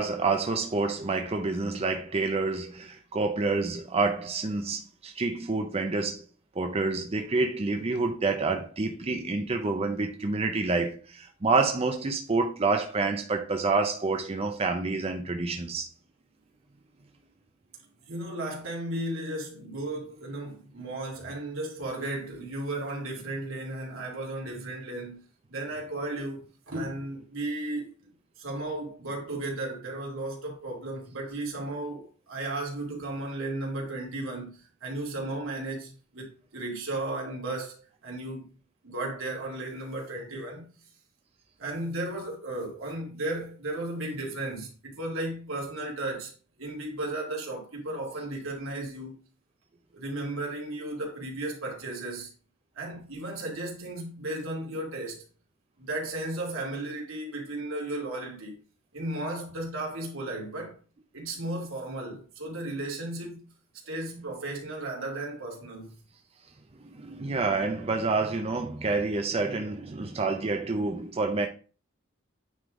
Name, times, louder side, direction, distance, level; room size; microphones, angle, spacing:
voice 1, 0.0-6.2 6.6-15.9 66.8-71.5, right 3 dB, 30° right, 0.6 m, -28 dB
voice 2, 18.1-25.2 25.5-28.1 28.4-37.7 38.0-38.5 38.8-40.7 41.6-46.3 46.6-49.2 49.9-52.3 52.7-55.2 55.8-58.6 58.9-60.8 61.1-63.5 63.9-65.9, right 2 dB, 80° right, 2.7 m, -35 dB
9.2 x 3.7 x 3.7 m
head